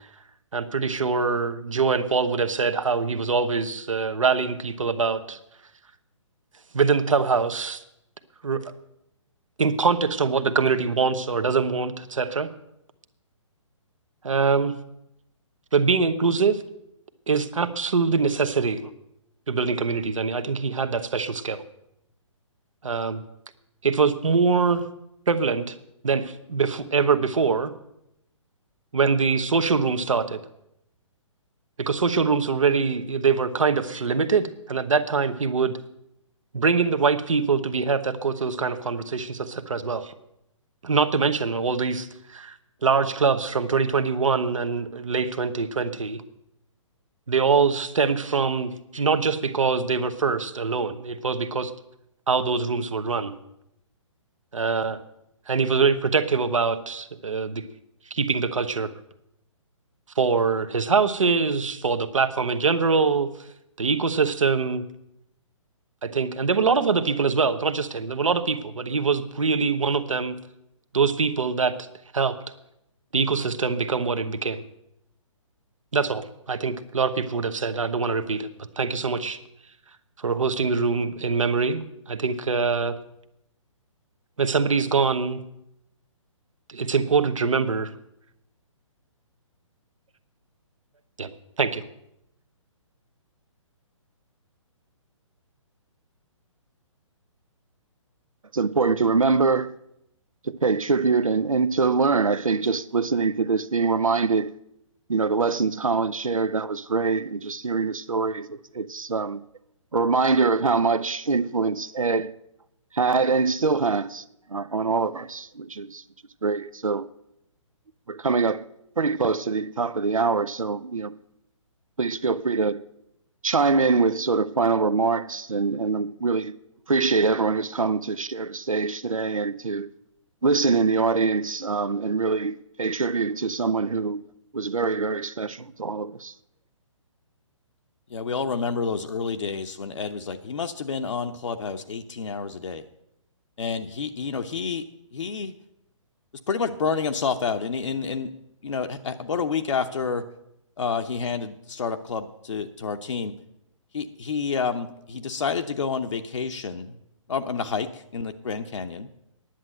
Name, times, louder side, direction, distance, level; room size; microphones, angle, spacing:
voice 1, 0.5-5.4 6.7-7.8 8.4-8.7 9.6-12.5 14.2-14.7 15.7-16.6 17.3-18.9 19.5-21.6 22.8-23.2 23.8-24.9 25.3-25.7 26.0-27.7 28.9-30.4 31.8-35.7 36.5-40.1 40.8-42.5 42.8-46.2 47.3-51.7 52.3-53.3 54.5-55.0 55.5-57.7 58.1-58.9 60.2-63.3 63.8-64.8 66.0-70.4 70.9-71.7 72.1-72.4 73.1-74.6 75.9-78.5 78.8-79.4 80.2-83.0 84.4-85.4 86.7-87.9 91.2-91.3 91.6-91.8, right 5 dB, 75° right, 1.1 m, -23 dB
voice 2, 98.5-99.7 100.4-104.5 105.1-109.4 109.9-112.3 112.9-116.0 116.4-117.1 118.1-118.7 119.0-121.2 122.0-122.8 123.4-126.6 126.9-129.9 130.4-134.2 134.5-136.3, right 4 dB, 90° right, 0.6 m, -24 dB
voice 3, 138.1-142.8 143.6-144.8 145.1-145.5 146.5-148.3 148.6-150.2 150.8-153.3 153.9-157.0 157.3-159.1, left 5 dB, 65° left, 0.8 m, -29 dB
10.0 x 7.8 x 7.7 m
figure-of-eight pair, 135°, 17 cm